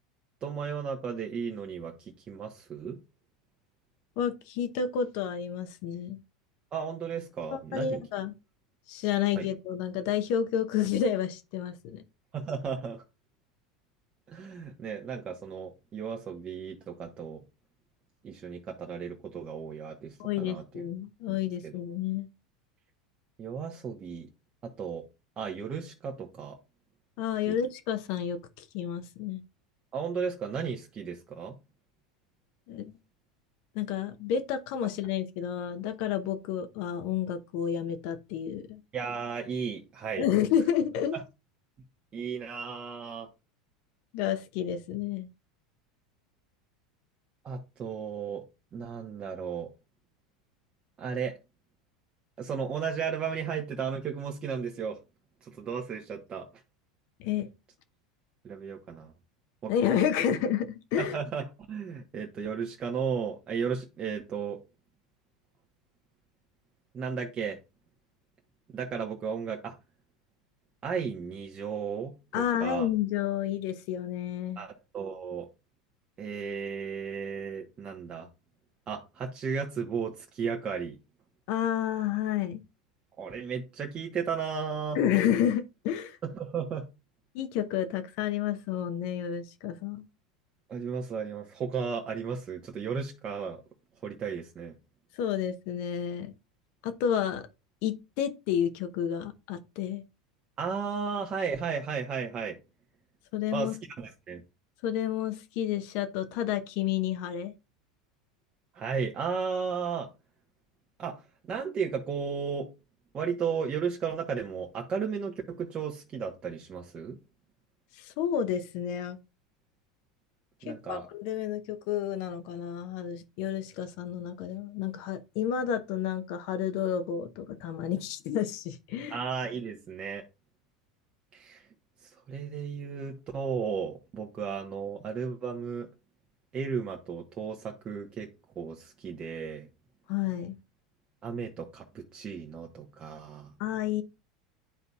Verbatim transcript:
と真夜中でいいのには聞きます？は聞いたことありますね。あ、本当ですか？あんまり何聞き、なんか知らないはい。けど、なんか代表曲ぐらいは知ってますね。ね、なんかその夜遊びとかと一緒に語られることが多いアーティストか多いです。なっていう感じなん多いですよですけど、ね。夜遊び、あと、あ、夜しかとかああ、ヨル聞い、シカさんよく聞きますね。あ、本当ですか？何好きですか？えなんか、ベタかもしれないですけど、だから僕は音楽をやめたっていう。いやー、いい。はい。いいなが好きですね。ー。あと、なんだろう。あれ、その同じアルバムに入ってたあの曲も好きなんですよ。ちょっとどう忘れしちゃった。え、調べようかな。わ何やめよかる？ うかえっと、ヨルシカの、あ、ヨルシ、えっと、なんだっけ。だから僕は音楽、あ、愛に乗ああ、愛とか、情いいですよね。あと、えー、なんだ。あ、はちがつ棒月明かり。ああ、はい。これめっちゃ聞いてたなぁ。いい曲たくさんありますもんね、ヨルシカさん。あります、あります。他あります？ちょっと夜しか掘りたいですね。そうですね。あとは、行ってっていう曲があって、ああ、はいはいはいはいはい。あ、それも、好きなんですね。それも好きですし、あと、ただ君に晴れ。はい。ああ、あ、なんていうかこう、割と夜しかの中でも明るめの曲調好きだったりします？そうですね。結構なんか、明るめの曲なのかな、春ヨルシカさんの中では。なんかは、今だとなんか春泥棒とかたまに聞いてたし。ああ、いいですね。それで言うと、僕はあの、アルバム、エルマと盗作結構好きで、はい。雨とカプチーノとか、ああ、いい。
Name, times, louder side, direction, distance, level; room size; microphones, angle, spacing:
voice 1, 0.4-3.0 6.7-8.0 9.3-9.5 12.3-13.0 14.3-17.4 18.2-20.6 21.3-21.4 21.6-21.7 23.4-24.3 24.6-25.1 25.4-26.6 27.5-27.6 29.9-31.6 38.9-40.2 41.1-41.2 42.1-43.3 47.4-48.4 48.7-49.7 51.0-51.3 52.4-55.0 55.4-56.5 58.4-59.1 59.6-59.7 61.0-64.6 66.9-67.6 68.7-69.7 70.8-72.9 74.6-75.5 76.2-78.3 78.9-81.0 83.2-85.0 86.2-86.9 90.7-93.6 94.0-94.8 100.6-102.6 103.5-104.4 108.7-110.1 111.0-112.7 113.1-117.2 120.6-121.1 129.1-130.2 131.3-131.7 132.0-135.9 136.5-138.3 138.5-139.7 141.2-143.5, right 6 dB, 35° right, 1.2 m, -34 dB
voice 2, 4.2-6.2 7.5-8.3 8.9-12.0 20.2-22.3 27.2-29.4 32.7-33.0 33.7-38.8 40.2-41.2 44.1-45.3 57.2-57.5 59.7-61.2 72.3-74.6 81.5-82.6 84.9-86.2 87.3-90.0 95.1-96.3 96.8-97.5 97.8-100.0 103.3-103.7 104.8-107.5 117.9-119.2 120.7-129.2 140.1-140.5 143.6-144.0, left 9 dB, 55° left, 0.9 m, -30 dB
11.5 x 4.0 x 2.4 m
hypercardioid pair, 85°, 3 cm